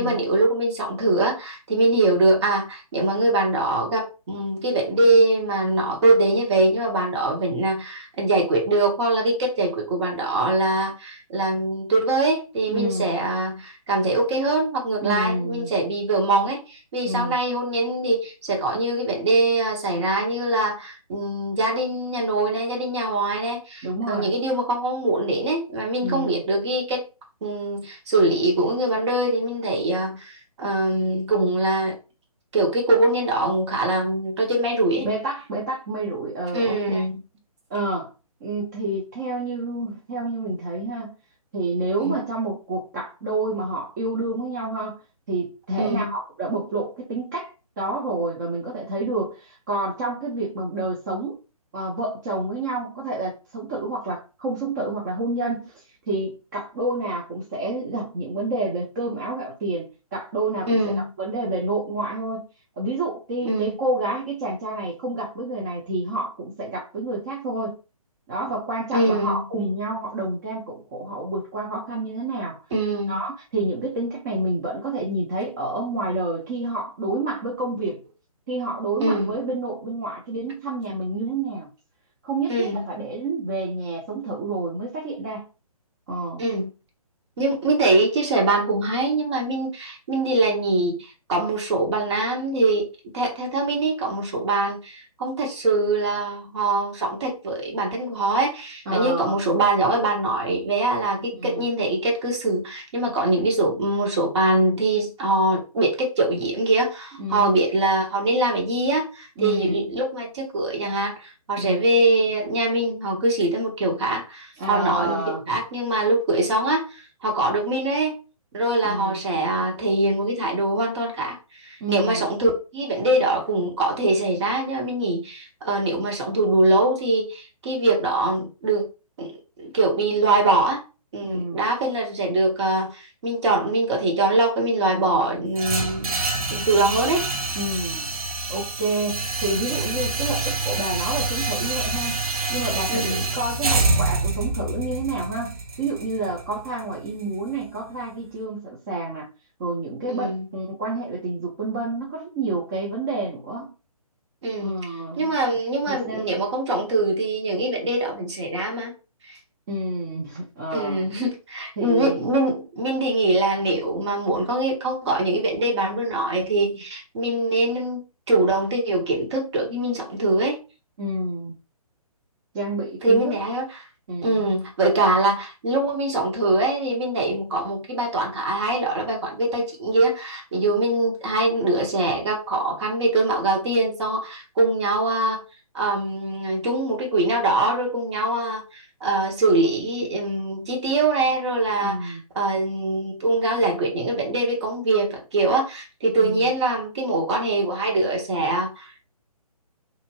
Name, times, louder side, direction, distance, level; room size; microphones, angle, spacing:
voice 1, 0.0-27.0 27.4-31.9 32.5-35.0 36.5-37.1 42.0-42.2 45.8-46.1 60.7-61.1 63.4-63.7 68.9-69.4 72.7-73.2 79.0-79.3 82.5-82.8 86.4-86.7 87.4-92.8 93.1-118.2 118.5-128.9 129.2-129.3 129.6-130.8 131.1-136.2 136.5-137.2 142.9-143.2 150.1-150.5 154.4-154.7 155.2-158.9 159.3-159.4 160.7-168.0 168.3-170.6 173.0-173.9 174.2-185.4 185.7-199.1, right 2 dB, 45° right, 1.2 m, -23 dB
voice 2, 12.7-13.1 15.0-15.7 17.0-17.4 23.8-24.3 26.0-26.4 35.0-37.0 37.7-38.1 38.4-41.1 41.5-45.0 45.3-47.5 47.8-51.4 51.7-62.5 62.8-67.8 68.3-72.6 73.1-78.0 78.5-81.7 82.2-85.5 86.1-86.4 98.9-99.4 101.3-101.7 107.2-107.5 109.4-109.8 111.6-111.8 114.6-115.4 118.8-119.2 121.8-122.2 131.2-131.7 137.6-138.1 138.5-142.2 142.5-149.3 149.6-153.7 154.6-155.3 155.9-156.3 159.7-161.1 161.8-162.3 171.0-171.6 172.5-173.4 174.1-174.5 191.8-192.2 196.2-196.5, right 2 dB, 30° right, 0.7 m, -28 dB
sound 1, 135.6-147.6, right 2 dB, 65° right, 0.7 m, -26 dB
2.7 x 2.6 x 2.8 m
figure-of-eight pair, 140°, 20 cm